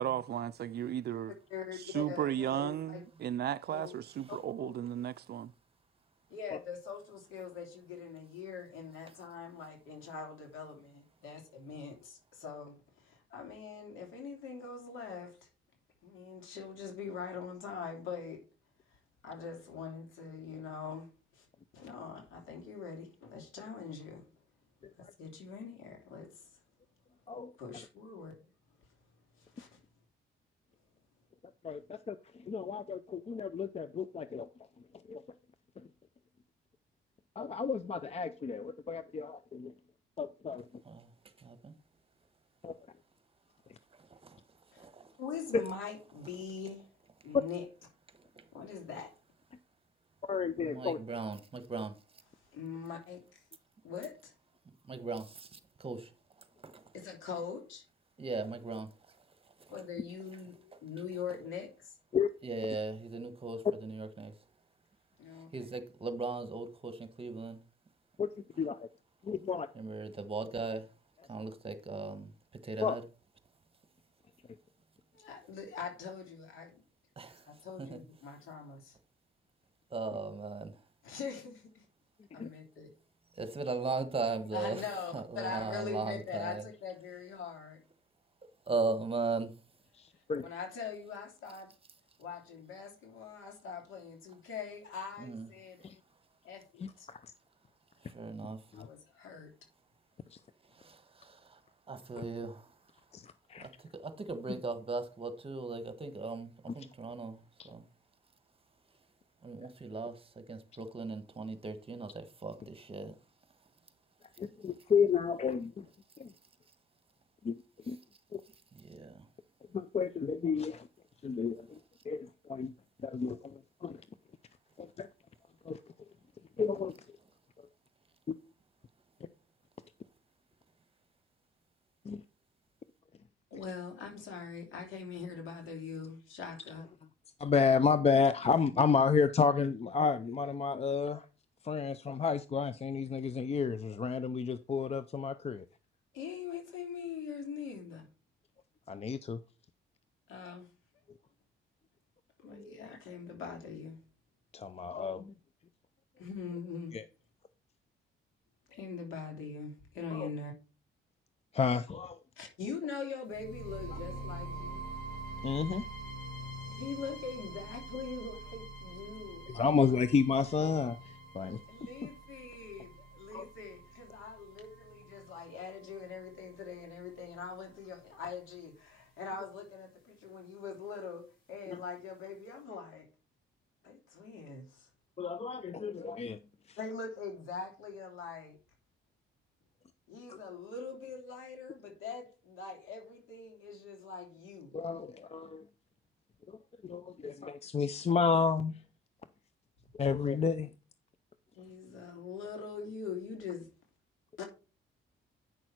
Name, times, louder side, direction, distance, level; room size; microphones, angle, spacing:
voice 1, 0.0-1.3 1.8-5.5, right 11 dB, 55° right, 0.4 m, -35 dB
voice 2, 1.5-3.0 3.7-3.9 4.3-4.8 6.3-15.4 16.0-18.4 19.2-21.5 21.7-24.3 25.0-26.5 27.6-28.3 29.4-29.8 44.7-44.9 45.2-46.9 47.2-47.6 48.5-49.1 52.5-53.4 53.8-54.3 56.9-57.8 59.7-61.9 65.2-65.7 75.1-76.8 77.5-79.0 81.0-81.8 82.3-82.9 84.5-87.8 90.4-91.7 92.2-95.8 96.4-97.1 98.7-99.5 133.5-136.9 146.1-148.1 150.3-150.7 152.4-154.0 156.2-157.0 158.7-160.5 162.4-164.8 166.7-170.0 171.7-183.1 183.8-184.9 186.8-188.6 190.1-194.7 201.5-203.7 204.4-204.5, left 6 dB, 85° left, 3.1 m, -43 dB
voice 3, 31.6-32.2 32.5-34.5 35.1-35.2 37.4-39.7 40.2-40.6 42.6-42.7 50.2-51.0 62.1-62.3 68.2-68.3 68.6-68.9 69.2-69.7 72.8-73.0 82.4-82.5 89.9-90.5 95.8-96.0 96.8-97.2 98.7-98.9 100.3-100.4 102.2-102.3 103.1-103.7 107.6-107.7 114.4-115.9 116.2-116.3 117.4-117.6 117.9-118.0 118.3-118.4 119.7-120.9 121.2-121.8 122.0-122.7 123.0-124.0 124.8-125.1 125.6-125.8 126.6-126.9 128.3-128.4 132.0-132.2 137.4-141.3 141.6-145.7 148.9-149.4 152.5-152.6 154.5-155.3 156.9-157.0 160.1-160.3 161.5-162.2 163.9-164.0 165.4-165.8 169.5-171.6 173.3-173.5 181.7-181.8 185.2-186.4 186.7-186.8 190.3-190.4 194.7-195.6 196.5-196.6 196.8-198.8 199.9-200.7, left 5 dB, 30° left, 0.5 m, -31 dB
voice 4, 41.4-41.7 43.9-44.4 44.8-45.1 48.4-48.5 50.6-51.9 54.8-56.1 56.6-56.8 58.2-58.9 62.4-64.3 65.5-67.6 69.7-70.9 71.3-72.3 72.6-73.0 77.2-77.5 77.8-78.0 79.9-80.8 83.3-84.8 85.1-86.6 88.7-89.5 95.2-95.5 98.0-98.6 100.7-101.6 101.9-102.7 103.6-107.4 107.6-107.8 109.4-113.1 118.7-119.3, right 3 dB, 30° right, 1.4 m, -38 dB
sound 1, 163.3-177.3, right 2 dB, 45° left, 5.8 m, -46 dB
9.1 x 6.2 x 4.4 m
cardioid pair, 90°, 20 cm